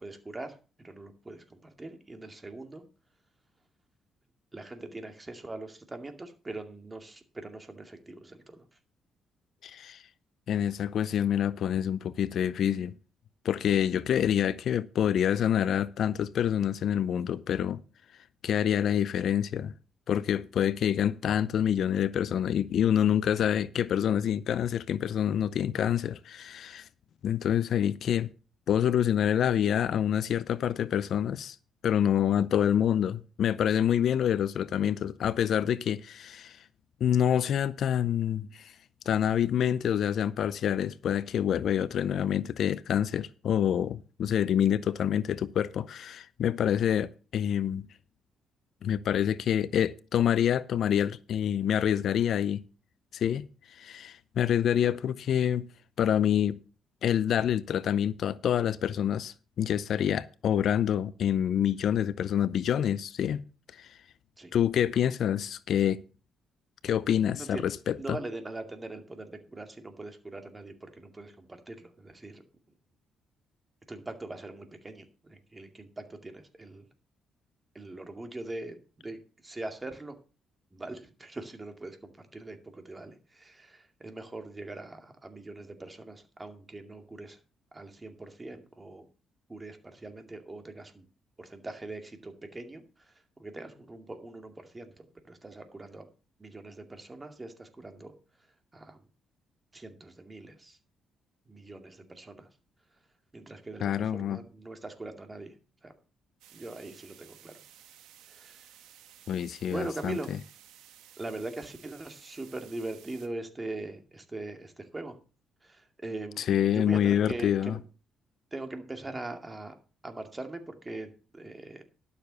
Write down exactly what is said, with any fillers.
puedes curar, pero no lo puedes compartir. Y en el segundo, la gente tiene acceso a los tratamientos, pero no, pero no son efectivos del todo. En esta cuestión me la pones un poquito difícil, porque yo creería que podría sanar a tantas personas en el mundo, pero ¿qué haría la diferencia? Porque puede que digan tantos millones de personas y, y uno nunca sabe qué personas tienen cáncer, qué personas no tienen cáncer. Entonces ahí que puedo solucionar la vida a una cierta parte de personas, pero no a todo el mundo. Me parece muy bien lo de los tratamientos, a pesar de que no sean tan, tan hábilmente, o sea, sean parciales, pueda que vuelva y otra vez nuevamente te dé el cáncer o se elimine totalmente de tu cuerpo. Me parece, em, me parece que eh, tomaría, tomaría, el- eh, me arriesgaría ahí, ¿sí? Me arriesgaría porque para mí el darle el tratamiento a todas las personas ya estaría obrando en millones de personas, billones, ¿sí? Sí. ¿Tú qué piensas? ¿Qué, qué No opinas al tiene, no vale respecto? de nada tener el poder de curar si no puedes curar a nadie porque no puedes compartirlo. Es decir, tu impacto va a ser muy pequeño. ¿Qué, qué impacto tienes? El, el orgullo de, de sé hacerlo, vale, pero si no lo puedes compartir, de ahí poco te vale. Es mejor llegar a, a millones de personas, aunque no cures al cien por ciento o cures parcialmente o tengas un porcentaje de éxito pequeño, o que tengas un, un un uno por ciento, pero estás curando a millones de personas, ya estás curando a cientos de miles, millones de personas. Mientras que de la otra Claro, forma no. no estás curando a nadie. O sea, yo ahí sí lo tengo claro. Uy, sí, Bueno, Camilo, bastante. la verdad que ha sido súper divertido este, este, este juego. Eh, Sí, yo voy a muy tener que, que- divertido. tengo que empezar a, a- a marcharme porque eh,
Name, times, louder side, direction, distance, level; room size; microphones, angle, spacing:
voice 1, 0.0-2.8 4.5-8.6 54.8-54.9 64.4-64.5 67.4-67.6 68.0-72.4 73.9-76.9 77.7-80.2 80.7-87.4 87.7-89.0 89.5-91.0 91.4-92.8 93.4-94.9 95.2-96.1 96.4-98.1 98.7-99.0 99.7-100.8 101.5-102.5 103.3-105.5 105.8-105.9 106.5-107.6 108.3-108.6 109.7-110.3 111.2-115.2 115.6-116.4 116.7-117.8 118.5-119.7 120.0-121.8, right 2 dB, 20° right, 2.2 m, -41 dB
voice 2, 9.6-10.0 10.5-12.9 13.4-17.8 18.4-19.7 20.1-26.8 27.2-28.3 28.7-31.6 31.8-36.6 37.0-38.7 39.1-47.9 48.8-52.6 53.1-53.5 53.8-55.7 56.0-56.6 57.0-63.4 63.8-63.9 64.5-66.0 66.8-68.2 103.8-104.4 109.3-110.4 116.4-117.8, left 9 dB, 65° left, 0.5 m, -27 dB
sound 1, 106.4-113.3, right 11 dB, 90° right, 1.4 m, -55 dB
12.0 x 7.0 x 5.5 m
cardioid pair, 90°, 0 cm